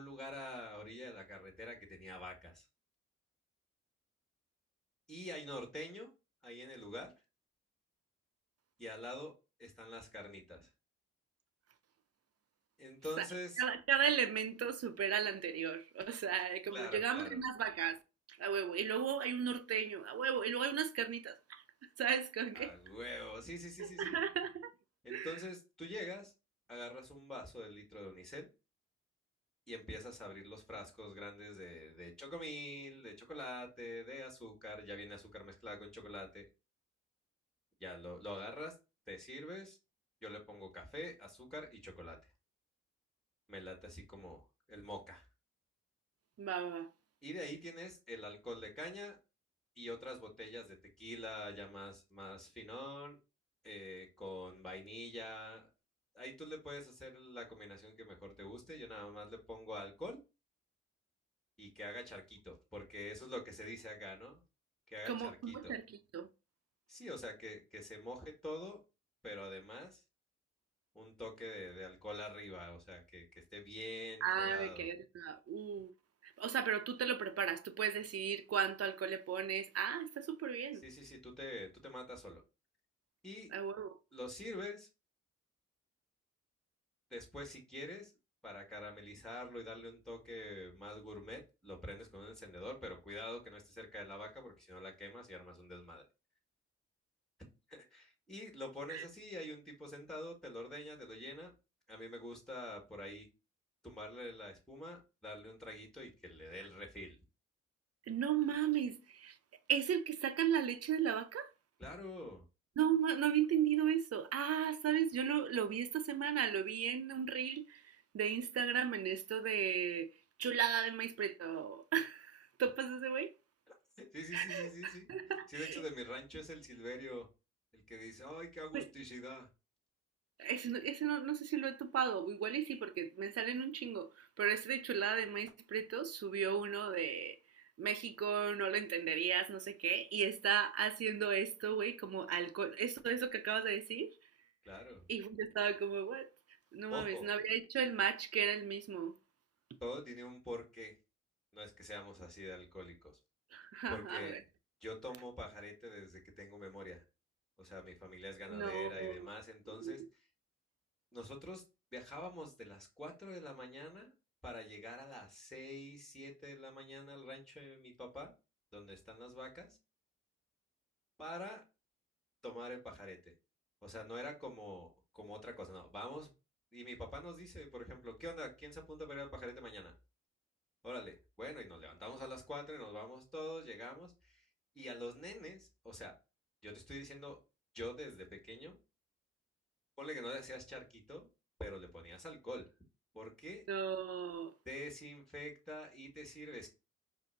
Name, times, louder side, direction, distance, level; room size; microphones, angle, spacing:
voice 1, 0.0-2.7 5.1-6.1 6.4-7.1 8.8-9.3 9.6-10.7 12.8-13.6 16.7-17.5 22.5-24.2 25.0-26.3 26.7-28.5 29.7-36.5 37.8-38.8 39.1-39.8 40.2-42.2 43.5-44.4 44.7-45.3 47.2-49.2 49.8-53.2 53.6-55.7 56.1-60.2 61.6-64.4 64.9-65.7 66.9-68.8 69.2-70.0 70.9-74.9 80.7-82.4 83.2-83.5 84.1-84.9 87.1-88.1 88.4-96.1 97.7-101.5 101.9-103.3 103.8-107.2 111.8-112.4 123.7-125.1 125.5-127.3 127.7-129.5 144.7-145.0 146.9-147.3 149.8-150.9 151.5-153.1 153.9-154.4 154.8-157.0 157.6-160.0 161.1-161.6 161.9-164.1 164.4-168.3 168.7-169.8 171.2-171.6 172.4-173.3 173.8-176.3 176.7-179.9 180.8-184.5 184.8-186.1 186.6-187.4 187.7-188.8 190.0-191.3 191.6-192.6 193.1-193.6 194.7-196.7, left 1 dB, ahead, 1.9 m, -47 dB
voice 2, 13.6-18.0 18.4-21.6 22.0-22.7 23.8-24.7 25.1-25.3 46.4-46.9 65.1-65.8 66.1-66.3 74.2-75.9 76.4-80.8 83.5-83.9 98.9-99.0 108.1-109.3 109.7-111.5 112.8-117.8 118.1-120.1 120.4-122.2 122.6-123.3 124.3-125.8 128.7-128.8 130.4-134.1 134.4-137.3 137.8-144.1 145.1-146.3 146.7-149.1 153.5-154.4 158.5-159.2 159.8-159.9 193.7-194.5, right 8 dB, 50° right, 0.6 m, -35 dB
5.1 x 2.6 x 2.7 m
supercardioid pair, 45°, 32 cm